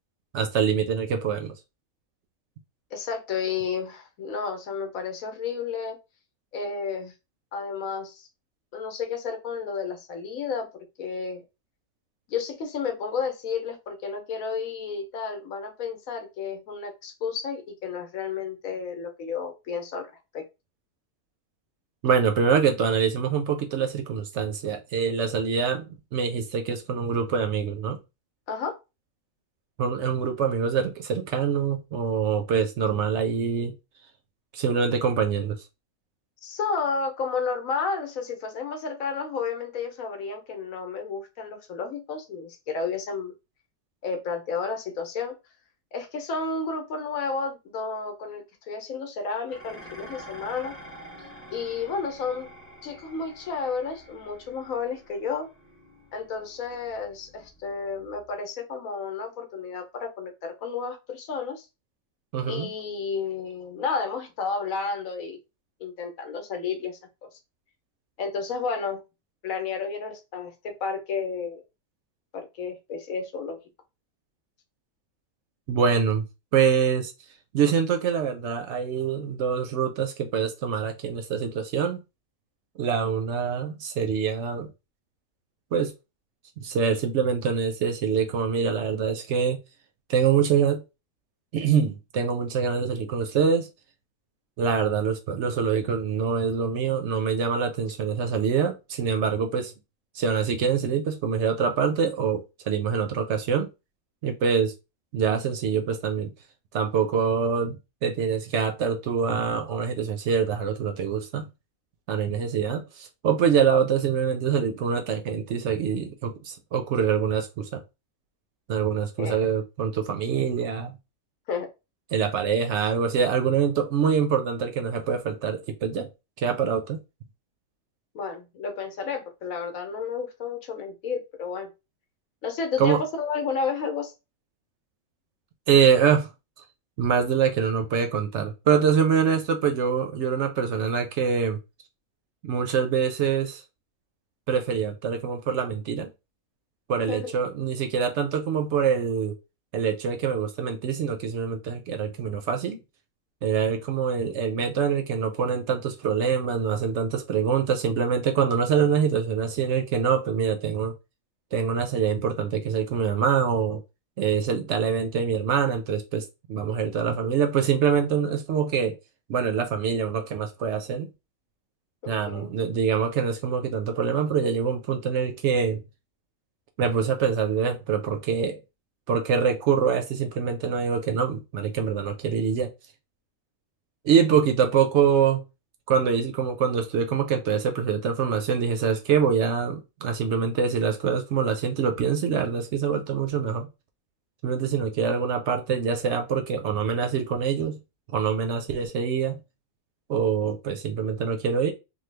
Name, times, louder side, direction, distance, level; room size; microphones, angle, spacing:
voice 1, 0.3-1.5 22.0-28.0 29.8-33.7 34.5-35.6 62.3-62.7 75.7-76.2 76.5-77.1 77.5-82.0 82.8-84.7 85.7-85.9 86.6-89.6 90.1-90.8 91.5-93.7 94.6-99.7 100.1-103.7 104.2-104.7 105.1-106.3 106.7-111.5 112.1-117.8 118.7-121.0 122.1-126.1 126.4-127.0 132.8-133.0 135.7-136.3 137.0-141.6 142.4-143.6 144.5-146.1 146.9-149.4 149.7-152.8 153.4-160.9 161.5-163.8 164.2-169.0 169.3-171.1 172.1-175.8 176.8-178.6 179.1-182.7 184.0-185.4 185.9-193.7 194.4-197.8 198.1-199.4 200.1-201.7, right 7 dB, 65° right, 0.8 m, -25 dB
voice 2, 2.9-6.0 6.5-7.1 7.5-8.3 8.7-10.7 11.0-11.4 12.3-20.1 20.3-20.4 28.5-28.8 36.4-43.3 44.0-45.4 45.9-50.8 51.5-52.5 52.8-55.5 56.1-61.7 62.5-65.4 65.8-67.0 68.2-69.0 69.4-71.6 72.3-73.6 119.2-119.5 121.5-121.7 128.1-131.7 132.4-134.1 146.9-147.3 172.0-172.5, left 5 dB, 80° left, 1.2 m, -31 dB
Dishes pots and pans, 49.5-58.3, equal, 10° left, 0.8 m, -47 dB
3.1 x 2.2 x 3.2 m
omnidirectional pair, 1.4 m